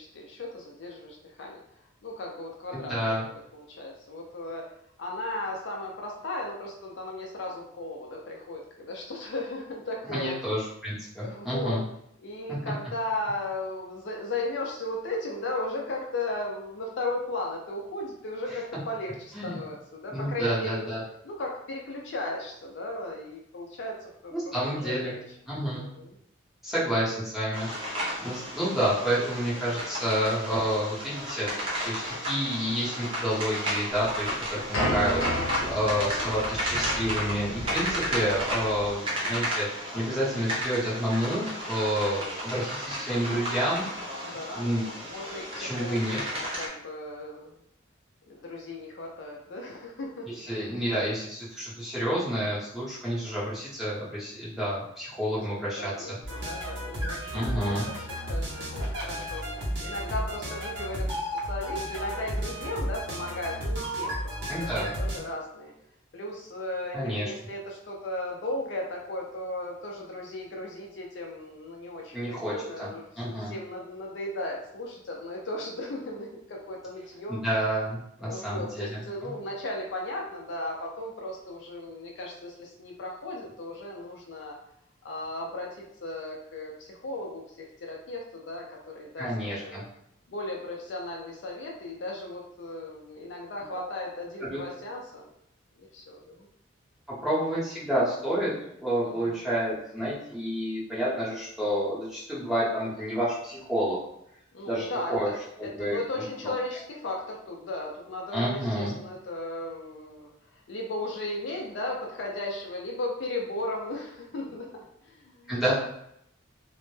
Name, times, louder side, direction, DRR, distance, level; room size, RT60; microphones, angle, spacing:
voice 1, 0.0-1.6 2.0-3.0 3.5-4.6 5.0-10.4 11.2-11.8 12.2-20.9 21.2-24.0 24.2-24.3 24.7-25.2 25.7-26.2 31.5-31.7 35.2-36.0 37.8-38.3 42.1-42.6 44.2-47.6 48.3-50.3 55.8-59.4 59.8-65.7 66.1-77.4 78.2-84.6 85.0-89.8 90.3-95.3 95.8-96.5 99.0-99.4 104.5-105.3 105.6-110.3 110.7-115.7, left 1 dB, 60° left, -1 dB, 0.4 m, -36 dB
voice 2, 2.7-3.2 10.1-11.8 12.5-12.6 19.3-19.6 20.1-21.0 24.3-25.2 25.5-25.9 26.6-31.5 31.8-35.2 35.7-39.7 39.9-44.8 45.6-46.2 50.4-56.2 57.3-57.9 64.5-64.9 66.9-67.3 72.1-72.5 72.8-72.9 73.2-73.5 77.3-79.3 89.2-89.8 93.7-93.8 94.4-94.6 97.1-98.5 98.8-104.0 104.6-105.3 105.6-106.0 106.4-106.5 108.3-108.9 115.5-115.7, equal, ahead, -10 dB, 0.8 m, -29 dB
sound 1, 27.5-46.7, equal, 25° right, 0.4 m, -33 dB
sound 2, 34.0-38.9, equal, 90° left, 0.8 m, -33 dB
sound 3, 56.2-65.2, equal, 60° right, 0.7 m, -33 dB
2.1 x 2.0 x 3.1 m, 0.75 s
head